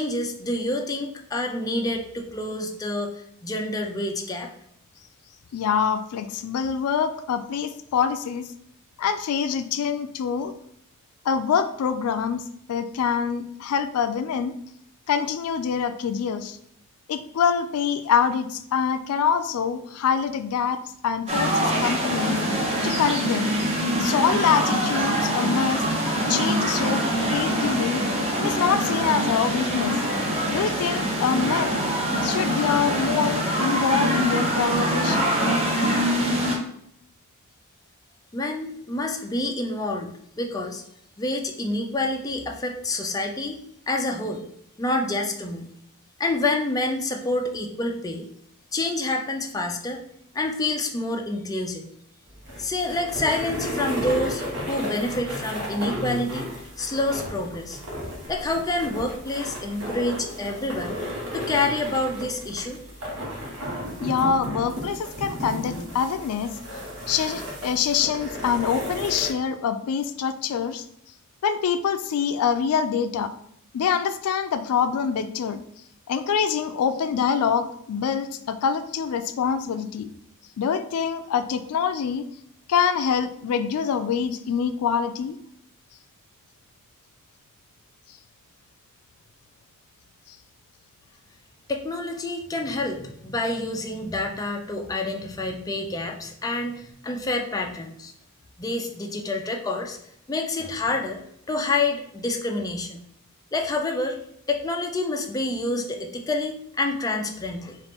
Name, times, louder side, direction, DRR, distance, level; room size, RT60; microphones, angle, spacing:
voice 1, 0.0-4.5 38.3-40.8 41.2-44.4 44.8-45.7 46.2-48.3 48.7-50.0 50.3-51.9 52.6-56.5 56.8-57.8 58.3-61.0 61.3-62.8 91.7-98.1 98.6-100.0 100.3-101.2 101.5-103.0 103.5-104.2 104.5-107.8, left 2 dB, 15° left, 2 dB, 0.4 m, -28 dB
voice 2, 5.5-8.4 9.0-10.5 11.3-14.6 15.1-16.6 17.1-20.8 21.0-22.4 22.8-23.5 24.0-25.8 26.3-27.0 27.3-28.0 28.4-29.9 30.5-31.8 32.2-35.3 64.0-66.5 67.1-70.8 71.4-73.3 73.7-75.6 76.1-80.1 80.6-82.3 82.7-85.4, left 7 dB, 90° left, 9 dB, 0.3 m, -25 dB
sound 1, 21.3-36.6, equal, 30° right, 0.7 m, -24 dB
elke&margot, 52.3-69.3, equal, 90° right, 1.2 m, -34 dB
4.2 x 2.5 x 3.4 m, 0.70 s
head